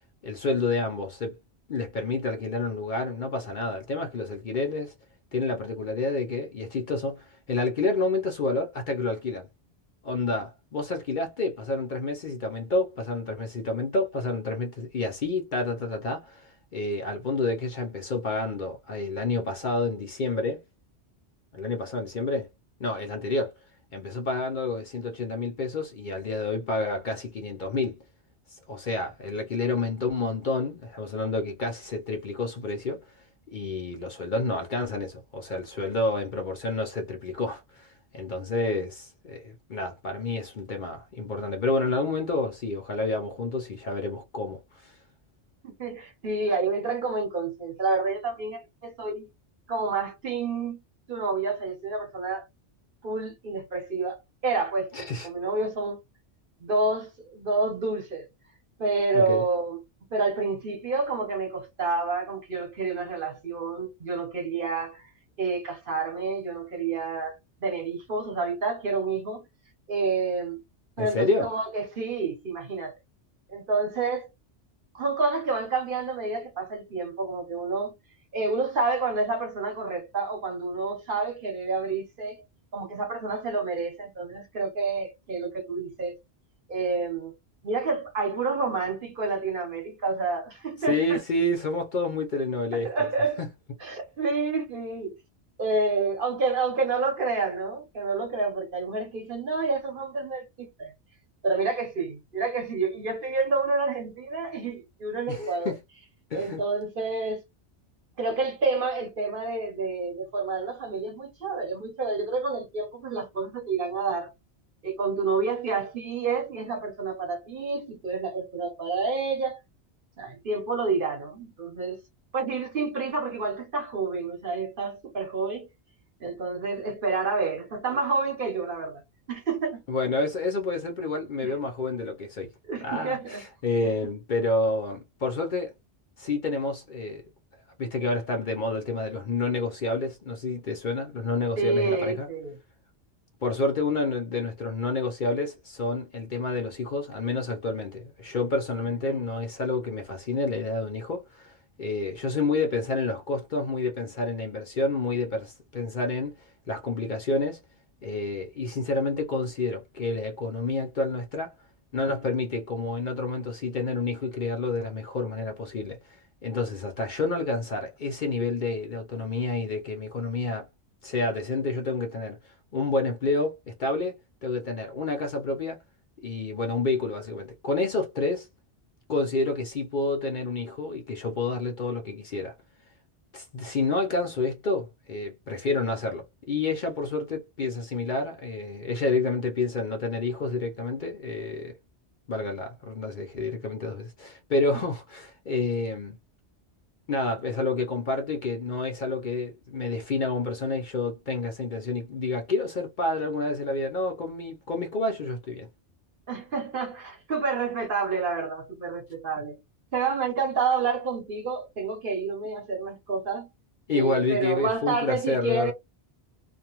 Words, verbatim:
el sueldo de ambos se les permite alquilar un lugar, no pasa nada. El tema es que los alquileres tienen la particularidad de que, y es chistoso, el alquiler no aumenta su valor hasta que lo alquilan. Onda, vos alquilaste, pasaron tres meses y te aumentó, pasaron tres meses y te aumentó, pasaron tres meses y así, ta, ta, ta, ta, ta, eh, al punto de que ella empezó pagando el año pasado en diciembre, el año pasado en diciembre, no, el anterior, empezó pagando algo de ciento ochenta mil pesos y al día de hoy paga casi quinientos mil. O sea, el alquiler aumentó un montón, estamos hablando de que casi se triplicó su precio y los sueldos no alcanzan eso. O sea, el sueldo en proporción no se triplicó. Entonces, eh, nada, para mí es un tema importante. Pero bueno, en algún momento sí, ojalá vivamos juntos y ya veremos cómo. Sí, ahí me entran como en consenso. La verdad, yo también es que soy como más team tu novia. O sea, yo soy una persona full inexpresiva. Era, pues, con mi novio son dos, dos dulces. Pero, Ok. pero al principio como que me costaba, como que yo no quería una relación, yo no quería eh, casarme, yo no quería tener hijos. O sea, ahorita quiero un hijo. eh, ¿En pero entonces serio? como que sí, sí, imagínate. Entonces son cosas que van cambiando a medida que pasa el tiempo, como que uno, eh, uno sabe cuando es la persona correcta o cuando uno sabe que debe abrirse, como que esa persona se lo merece. Entonces creo que, que lo que tú dices, eh, mira que hay puro romántico en Latinoamérica. O sea, Sí, sí, somos todos muy telenovelescos. sí, sí. Eh, aunque, aunque no lo crean, ¿no? Que no lo crean, porque hay mujeres que dicen, no, ya esos hombres no existen. Pero mira que sí, mira que sí. Yo- Y yo estoy viendo uno en Argentina y, y uno en Ecuador. Entonces, creo que el tema, el tema de, de, de formar una familia es muy chévere, es muy chévere. Yo creo que con el tiempo pues las cosas se te irán a dar. Eh, con tu novia, si así es, si es la persona para ti, si tú eres la persona para ella. O sea, el tiempo lo dirá, ¿no? Entonces, pues ir sin prisa, porque igual que estás joven, o sea, estás súper joven. Entonces, esperar a ver. O sea, estás más joven que yo, la verdad. Bueno, eso, eso puede ser, pero igual me veo más joven de lo que soy. Ah, eh, pero por suerte sí tenemos, eh, viste que ahora está de moda el tema de los no negociables, no sé si te suena, los no negociables de la Sí, pareja. sí. Por suerte uno de nue- de nuestros no negociables son el tema de los hijos, al menos actualmente. Yo personalmente no es algo que me fascine la idea de un hijo. Eh, yo soy muy de pensar en los costos, muy de pensar en la inversión, muy de pers- pensar en las complicaciones eh, y sinceramente considero que la economía actual nuestra no nos permite, como en otro momento sí, tener un hijo y criarlo de la mejor manera posible. Entonces, hasta yo no alcanzar ese nivel de, de autonomía y de que mi economía sea decente, yo tengo que tener un buen empleo estable, tengo que tener una casa propia y, bueno, un vehículo básicamente. Con esos tres, considero que sí puedo tener un hijo y que yo puedo darle todo lo que quisiera. Si no alcanzo esto, eh, prefiero no hacerlo. Y ella, por suerte, piensa similar. Eh, ella directamente piensa en no tener hijos directamente. eh, valga la redundancia, dije directamente dos veces. Pero eh, nada, es algo que comparto y que no es algo que me defina como persona y yo tenga esa intención y diga, quiero ser padre alguna vez en la vida. No, con mi, con mis cobayos yo estoy bien. Súper respetable, la verdad, súper respetable. Seba, me ha encantado hablar contigo. Tengo que irme a hacer unas cosas, Igual, eh, Vicky, pero más fue un tarde, si placer, de quieres, verdad.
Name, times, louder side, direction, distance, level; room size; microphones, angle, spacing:
voice 1, 0.2-1.4 1.7-4.9 5.3-9.5 10.0-20.6 21.5-22.5 22.8-23.5 23.9-28.0 28.5-33.0 33.5-45.0 54.9-55.3 59.1-59.5 71.0-71.5 90.9-93.1 93.4-93.5 105.3-105.8 106.3-106.6 129.9-132.5 132.8-135.7 136.2-137.2 137.8-142.3 143.4-157.6 158.0-161.5 161.9-170.7 171.0-175.8 176.2-178.5 179.1-182.5 183.3-191.8 192.3-196.2 197.1-205.7 213.9-215.7, left 3 dB, 55° left, 0.7 m, -29 dB
voice 2, 45.6-49.3 49.7-50.8 51.1-52.4 53.0-56.0 56.6-58.3 58.8-59.8 60.1-65.0 65.4-69.4 69.9-70.6 71.0-72.9 73.5-74.3 74.9-77.9 78.3-82.4 82.7-86.2 86.7-87.3 87.6-91.2 92.8-93.4 93.8-95.2 95.6-100.9 101.4-105.7 106.3-107.4 108.2-114.3 114.8-119.6 120.2-122.0 122.3-125.7 126.2-129.0 129.3-129.8 131.4-131.6 132.7-133.4 133.8-133.9 141.6-142.6 149.1-149.2 206.3-209.6 209.9-213.5 213.9-215.7, right 4 dB, 55° right, 1.0 m, -29 dB
2.4 x 2.2 x 2.9 m
omnidirectional pair, 1.1 m